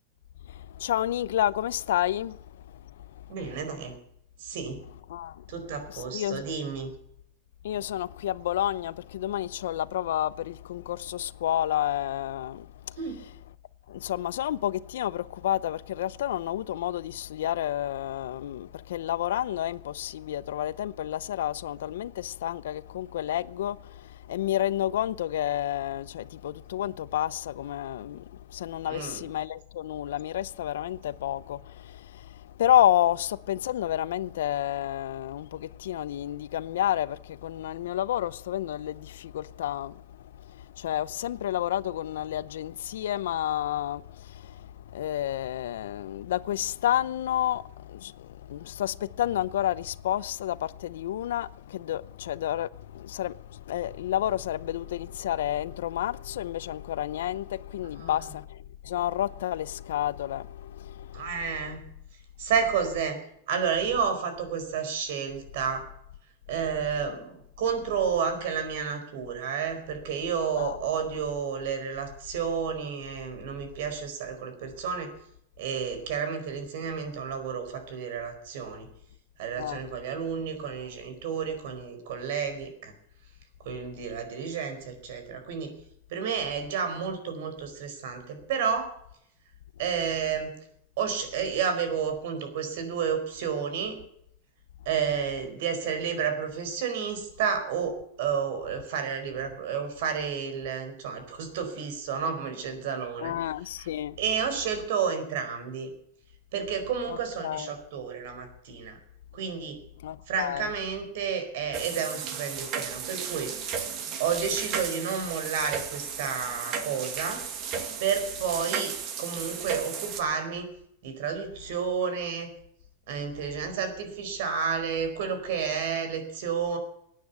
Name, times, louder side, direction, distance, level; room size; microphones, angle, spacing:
voice 1, 0.5-2.4 3.2-3.3 5.1-5.4 5.9-6.4 7.6-13.0 13.9-40.0 40.5-61.4 70.6-70.8 79.6-79.8 103.2-104.2 107.1-107.7 110.0-110.7, left 12 dB, 85° left, 0.6 m, -30 dB
voice 2, 3.3-3.9 4.4-4.8 5.5-6.9 13.0-13.1 28.8-29.2 58.0-58.1 61.1-61.9 62.4-63.2 63.5-65.8 66.5-75.1 75.6-78.9 79.4-82.9 83.6-85.7 86.1-88.9 89.8-90.5 91.0-94.0 94.8-103.3 103.8-103.9 104.2-105.9 106.5-109.0 109.3-109.8 110.3-113.5 114.2-117.4 118.0-120.7 121.0-122.5 123.1-126.8, right 6 dB, 60° right, 4.6 m, -31 dB
sound 1, 111.7-120.2, right 7 dB, 35° right, 2.1 m, -34 dB
18.0 x 9.5 x 8.3 m
supercardioid pair, 155°, 0 cm